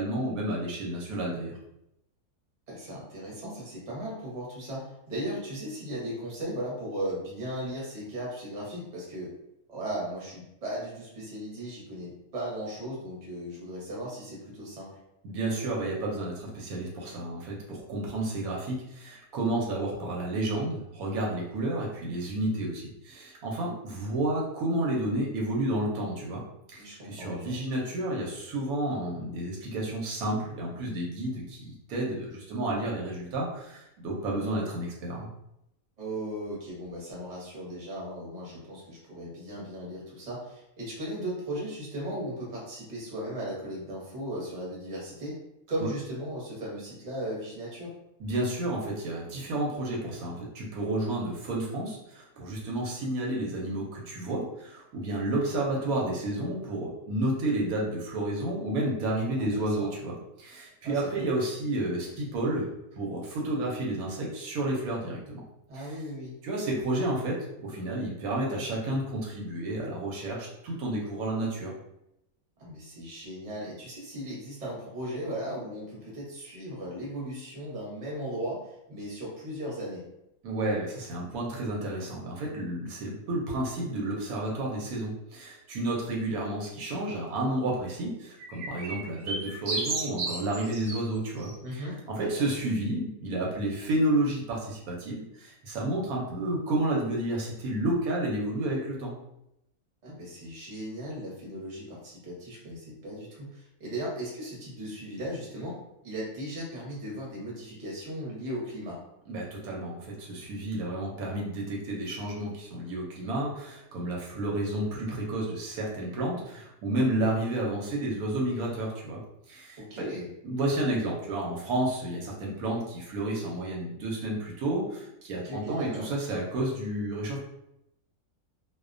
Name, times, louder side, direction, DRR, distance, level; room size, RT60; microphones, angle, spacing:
voice 1, 0.0-1.5 15.2-26.4 26.7-35.3 45.8-45.9 48.2-65.4 65.7-66.0 66.4-71.7 80.4-99.1 109.3-120.1 120.4-127.4, right 1 dB, 80° right, -2 dB, 1.0 m, -31 dB
voice 2, 2.7-9.3 9.7-15.0 26.8-27.6 36.0-45.3 45.7-47.9 59.5-59.9 60.8-61.3 65.7-66.3 72.6-80.0 91.6-92.5 100.0-105.7 106.0-109.0 119.8-120.3 125.4-126.1, right 1 dB, 35° right, -4 dB, 0.8 m, -37 dB
sound 1, 88.4-91.0 91.4-91.5, right 3 dB, 65° right, 0.8 m, -33 dB
2.4 x 2.1 x 2.4 m, 0.83 s
omnidirectional pair, 1.5 m